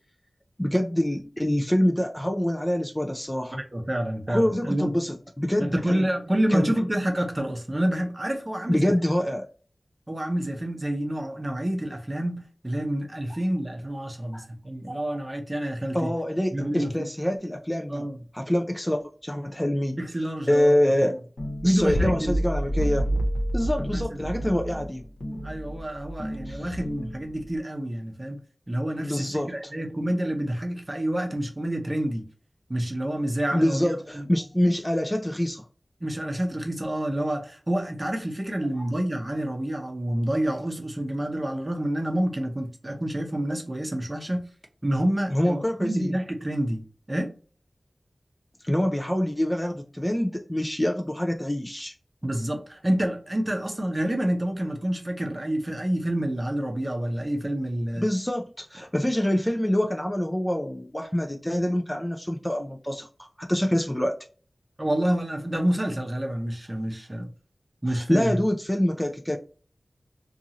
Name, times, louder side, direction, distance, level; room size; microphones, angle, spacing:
voice 1, 0.6-3.6 4.3-6.1 6.5-6.8 8.7-9.5 14.3-14.5 15.9-18.1 18.3-20.0 20.5-21.2 21.6-23.1 23.5-25.0 26.5-26.7 29.0-29.6 33.5-35.6 38.8-38.9 45.3-46.1 48.6-51.9 57.9-64.1 67.9-69.4, left 1 dB, 15° left, 0.4 m, -25 dB
voice 2, 3.7-5.0 5.6-8.9 10.1-16.1 16.5-17.1 17.9-18.2 20.0-21.2 21.6-22.3 23.9-24.3 25.4-28.4 28.7-32.3 32.7-34.3 36.0-44.4 44.8-46.8 47.1-47.3 52.2-58.1 64.8-67.3 67.8-68.4, right 1 dB, 30° right, 0.7 m, -28 dB
sound 1, 21.4-27.6, equal, 80° left, 1.0 m, -29 dB
2.6 x 2.4 x 2.8 m
wide cardioid pair, 70°, 0 cm